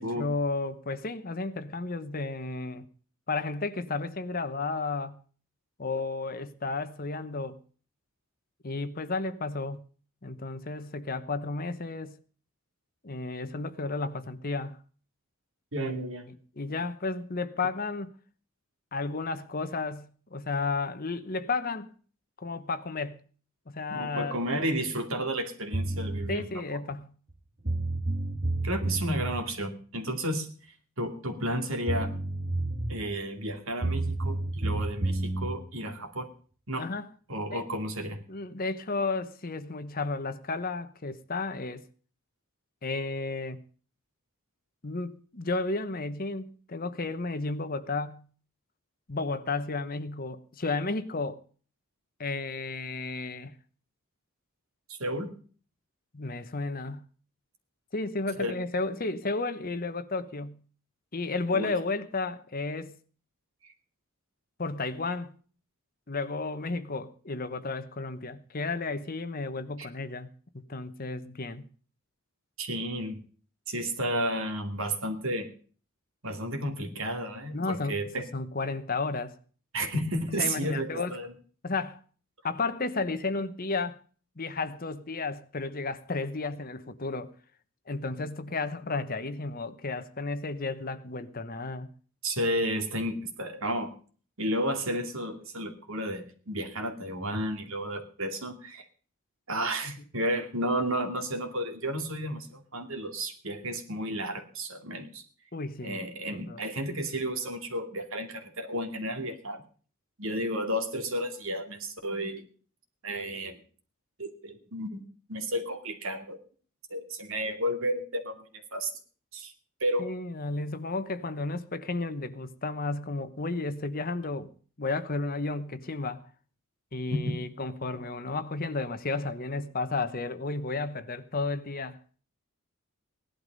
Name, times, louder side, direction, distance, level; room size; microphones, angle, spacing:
voice 1, 0.0-2.9 3.3-5.2 5.8-7.6 8.6-9.8 10.2-12.2 13.0-14.8 15.8-18.1 18.9-21.9 22.4-23.2 23.7-24.4 26.3-27.1 36.8-37.1 37.5-37.6 38.3-41.8 42.8-43.6 44.8-48.3 49.1-51.4 52.2-53.6 56.1-57.0 57.9-60.6 61.1-63.0 64.6-65.3 66.1-70.3 70.7-71.7 77.5-79.4 80.4-81.2 81.6-82.0 82.4-84.0 84.4-87.3 87.9-91.9 99.8-100.0 105.5-106.0 106.3-106.6 120.0-124.5 124.8-126.2 126.9-132.0, left 3 dB, 40° left, 1.0 m, -33 dB
voice 2, 15.7-16.3 23.9-26.8 28.6-30.5 31.0-32.1 32.9-36.3 36.7-36.9 37.3-38.2 54.9-55.3 58.4-58.6 61.5-61.7 63.6-63.7 69.8-69.9 72.6-73.2 73.7-75.5 76.2-78.2 79.7-81.3 92.2-93.9 94.4-98.8 99.5-105.2 105.8-109.6 110.2-112.5 113.0-113.6 114.2-115.0 115.3-116.4 116.9-118.9 119.3-119.5 119.8-120.1 127.1-127.4, right 1 dB, 65° right, 2.6 m, -32 dB
sound 1, 25.7-26.3 27.3-27.4 27.6-29.3 31.5-31.6 31.9-33.1 33.8-35.5, right 2 dB, 40° right, 2.4 m, -30 dB
17.5 x 11.5 x 5.3 m
head